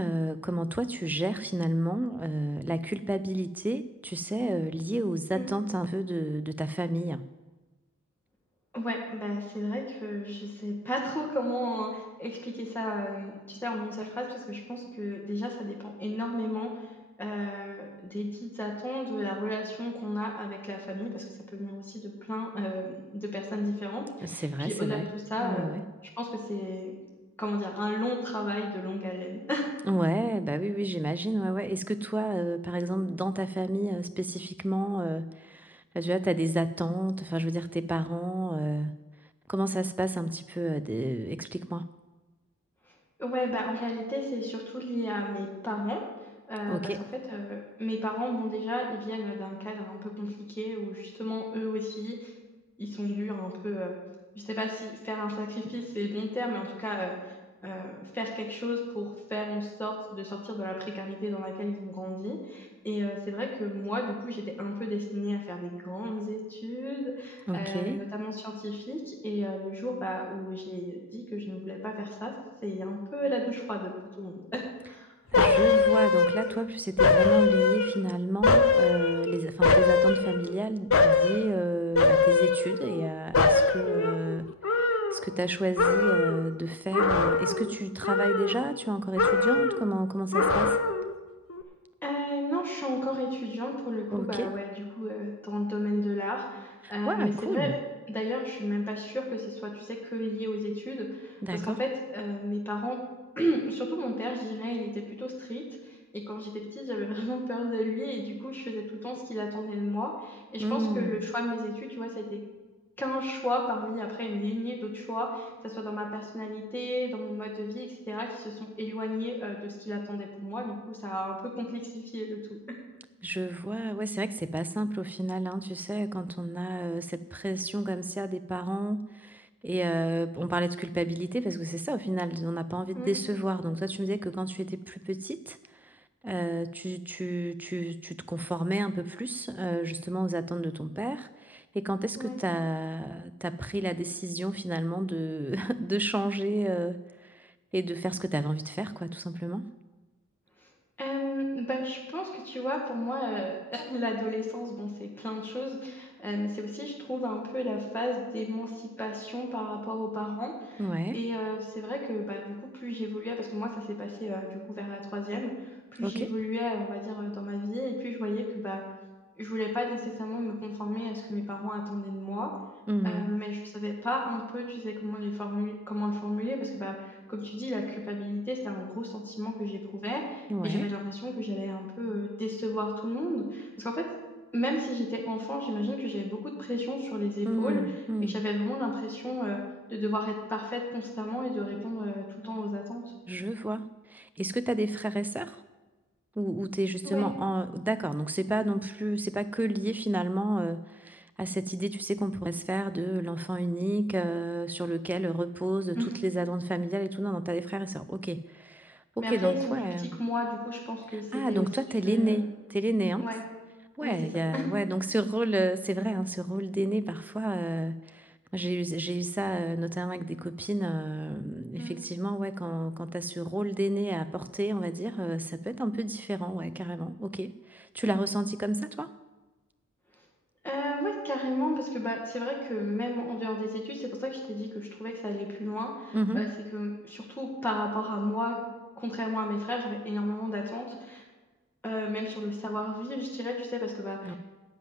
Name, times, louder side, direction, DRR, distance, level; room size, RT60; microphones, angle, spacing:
voice 1, 0.0-7.2 24.2-25.1 25.4-25.8 29.9-38.9 39.5-41.8 46.7-47.0 67.5-68.0 75.3-84.5 84.7-90.8 94.1-94.5 96.8-97.7 101.4-101.8 110.6-111.2 123.2-135.6 135.8-136.0 136.2-147.0 147.3-149.7 160.8-161.2 166.0-166.3 172.9-173.3 180.5-180.9 187.5-188.4 193.3-195.6 196.4-210.2 211.3-213.3 214.0-229.1 236.1-236.4 244.2-244.3, right 1 dB, 10° right, 12 dB, 0.4 m, -31 dB
voice 2, 8.7-16.9 17.2-25.0 25.3-25.7 26.2-26.9 27.4-29.7 43.2-46.0 46.5-46.9 47.3-52.3 52.8-54.0 54.4-72.3 72.6-75.1 92.0-97.8 98.1-103.0 103.4-112.4 113.0-122.6 132.9-133.1 142.2-142.4 151.0-160.9 161.1-168.8 169.4-172.5 173.0-184.0 184.5-187.8 188.2-189.6 189.9-193.0 197.0-197.2 205.9-206.1 209.2-211.7 212.1-212.5 213.2-213.4 214.0-214.1 214.5-214.6 221.7-221.9 230.6-238.6 239.0-241.2 241.8-244.4, left 1 dB, 10° left, 0 dB, 1.8 m, -33 dB
sound 1, 75.3-76.6 77.0-78.1 78.4-80.5 80.9-81.5 81.9-83.1 83.3-85.5 85.8-86.5 86.9-87.7 88.0-88.9 89.2-89.9 90.3-91.1 91.5-91.6, left 4 dB, 60° left, 0.7 m, -23 dB
10.0 x 7.5 x 9.2 m, 1.2 s
head